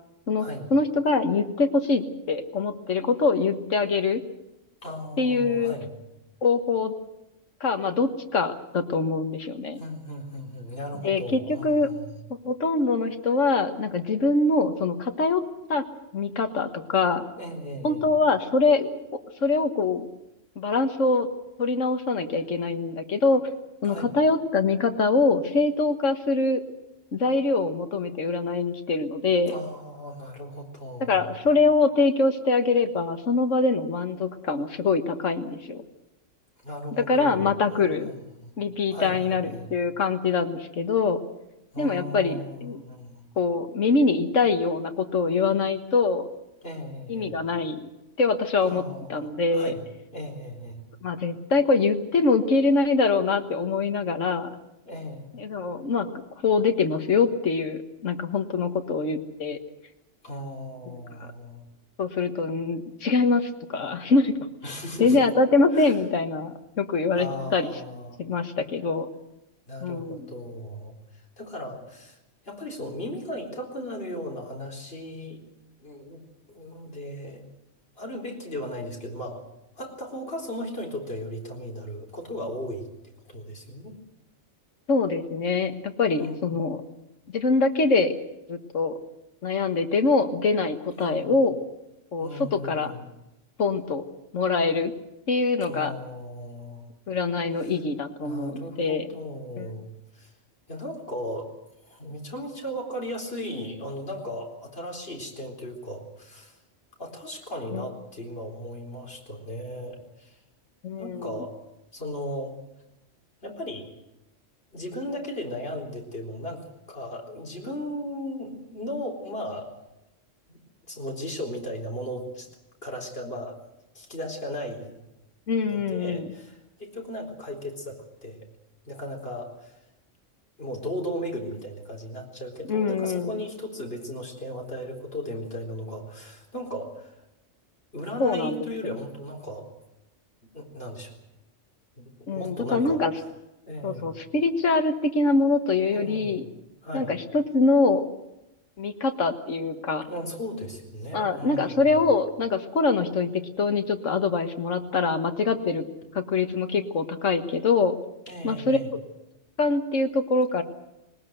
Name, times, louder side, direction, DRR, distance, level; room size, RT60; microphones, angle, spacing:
voice 1, 0.7-4.2 5.2-5.7 6.4-7.0 7.6-9.8 11.0-11.9 12.4-15.4 15.7-15.8 16.1-17.2 17.8-20.1 20.6-21.3 21.6-23.4 23.8-26.6 27.1-29.6 31.0-35.8 37.0-38.1 38.6-41.2 41.8-42.8 43.4-46.3 47.1-47.9 48.2-48.8 49.1-49.7 51.0-54.5 55.3-56.1 56.4-59.6 61.2-61.3 62.0-64.3 64.7-67.7 68.2-69.1 69.8-70.3 84.9-86.8 87.3-88.1 88.5-88.9 89.4-91.6 92.1-92.9 93.6-94.0 94.3-94.9 95.3-95.9 97.1-99.1 99.6-99.7 107.7-107.9 110.8-111.4 125.5-126.3 132.7-133.4 138.2-138.7 142.3-143.1 143.8-146.5 146.9-148.1 148.8-150.1 151.1-153.3 153.6-155.9 156.1-158.0 158.4-158.8 159.6-160.6, left 4 dB, 80° left, 8 dB, 1.8 m, -24 dB
voice 2, 4.8-5.9 9.8-12.1 17.4-18.1 23.8-24.1 29.5-31.3 36.6-38.5 38.9-39.7 41.7-43.2 46.6-47.4 48.6-49.8 50.1-50.8 54.9-55.4 60.2-61.6 64.6-65.2 65.7-65.9 67.1-68.2 69.7-72.2 72.4-75.4 75.8-76.2 76.5-77.4 78.0-79.4 79.8-82.9 83.2-84.0 86.2-86.4 91.0-91.4 92.2-93.1 95.6-96.9 97.6-97.8 98.2-100.3 100.7-101.5 101.8-106.6 107.0-110.4 111.0-111.5 111.9-112.5 113.4-113.9 114.7-119.7 120.5-120.6 120.9-122.5 122.8-123.6 123.9-125.0 125.7-128.5 128.9-129.8 130.6-137.2 137.9-139.7 140.5-141.2 142.0-143.0 143.7-144.1 145.9-146.4 146.8-147.1 150.1-152.0 158.3-158.9, left 1 dB, 50° left, 0 dB, 4.4 m, -36 dB
21.0 x 19.5 x 7.9 m, 0.91 s
omnidirectional pair, 1.3 m